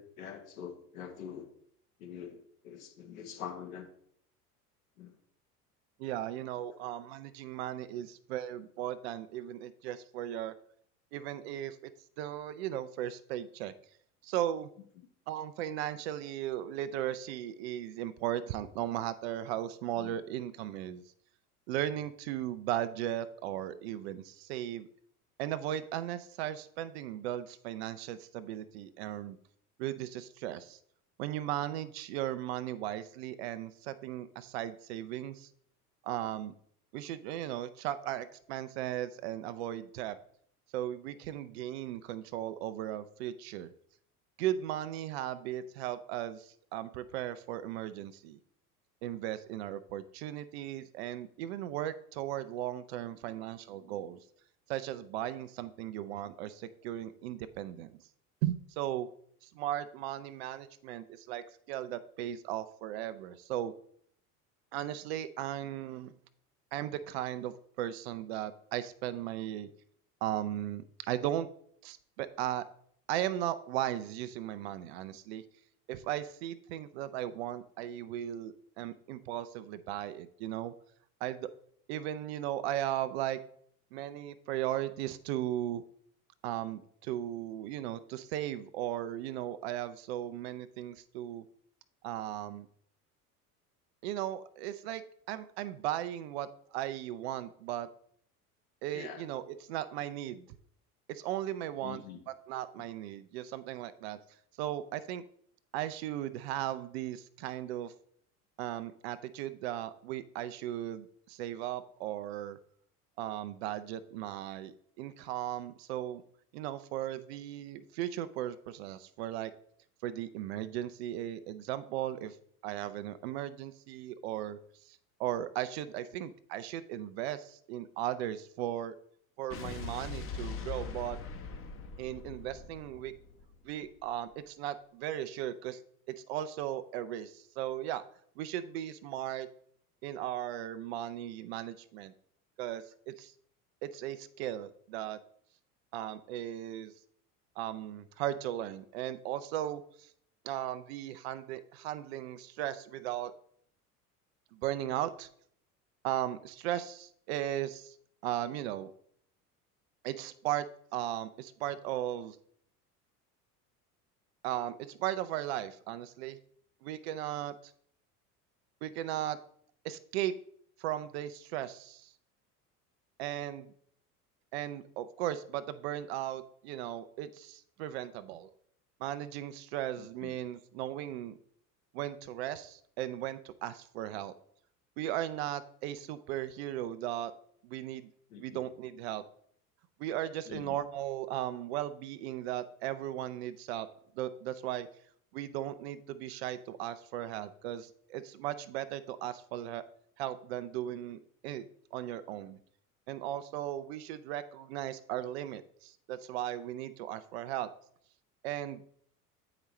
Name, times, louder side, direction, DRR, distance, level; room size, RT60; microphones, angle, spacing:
voice 1, 0.0-1.5 2.0-3.9 5.0-5.1 6.6-6.8 20.0-20.2 98.9-99.2 101.8-102.2 180.0-180.4 188.3-188.6 190.5-190.8, left 8 dB, 60° left, 4 dB, 1.3 m, -45 dB
voice 2, 6.0-10.5 11.1-11.9 12.2-13.7 14.2-14.7 15.3-21.0 21.7-24.9 25.4-29.4 29.8-30.8 31.2-35.5 36.0-36.5 36.9-40.2 40.7-43.7 44.4-48.4 49.0-54.2 54.7-58.0 58.4-59.1 59.4-63.7 64.7-66.1 66.7-69.7 70.2-71.5 71.8-72.7 73.1-75.4 75.9-80.7 81.2-81.5 81.9-83.4 83.9-85.8 86.4-91.4 92.0-92.7 94.0-95.0 95.3-97.9 98.8-100.5 101.1-104.2 104.6-105.2 105.7-107.9 108.6-112.6 113.2-116.2 116.5-119.5 120.0-122.4 122.6-129.0 129.4-131.2 132.0-133.1 133.6-135.8 136.1-138.0 138.4-139.5 140.0-142.1 142.6-143.3 143.8-145.2 145.9-146.9 147.6-150.1 150.4-153.3 154.5-155.3 156.0-158.0 158.2-158.9 160.0-160.7 160.9-162.4 164.4-166.4 166.8-167.7 168.8-169.4 169.8-170.3 170.8-172.1 173.2-173.7 174.5-178.5 179.0-181.4 181.9-184.3 185.0-187.3 187.6-188.1 188.4-189.2 190.0-193.9 194.2-194.9 195.3-199.8 200.2-201.7 201.9-202.6 203.1-207.7 208.4-208.8, right 12 dB, 45° right, 12 dB, 0.4 m, -37 dB
Explosion, 129.5-133.8, left 4 dB, 30° left, 0.9 m, -41 dB
8.8 x 4.9 x 3.1 m, 0.65 s
figure-of-eight pair, 75°, 47 cm